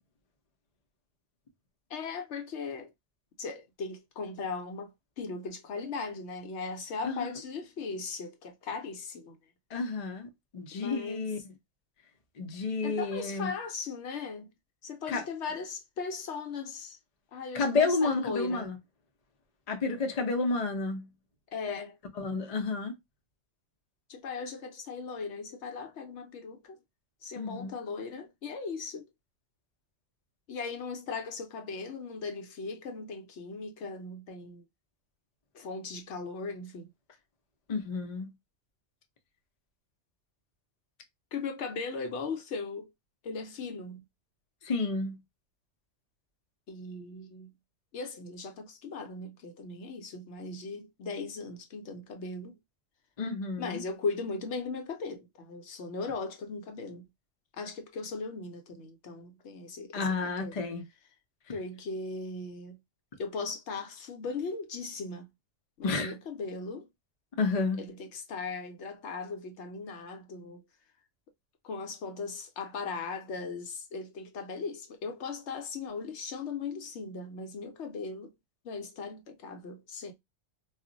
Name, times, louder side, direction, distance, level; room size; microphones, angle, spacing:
voice 1, 1.9-2.9 3.4-4.9 5.2-9.4 10.7-11.3 12.8-14.5 14.8-17.0 17.3-18.7 21.5-22.0 24.1-26.8 27.2-29.1 30.5-34.7 35.5-36.9 41.3-42.9 43.2-44.0 46.7-47.5 47.9-52.6 53.6-57.1 57.5-60.1 60.4-60.5 61.5-62.8 63.2-65.3 65.8-66.9 67.8-70.6 71.6-78.3 78.6-80.1, left 4 dB, 70° left, 0.9 m, -38 dB
voice 2, 9.7-11.4 12.4-13.5 15.1-15.2 17.5-18.8 19.7-21.1 22.2-22.9 27.4-27.7 37.7-38.3 44.6-45.2 53.2-53.8 59.9-60.8 65.8-66.1 67.4-67.8, left 3 dB, 40° left, 0.6 m, -30 dB
2.4 x 2.1 x 3.8 m
omnidirectional pair, 1.3 m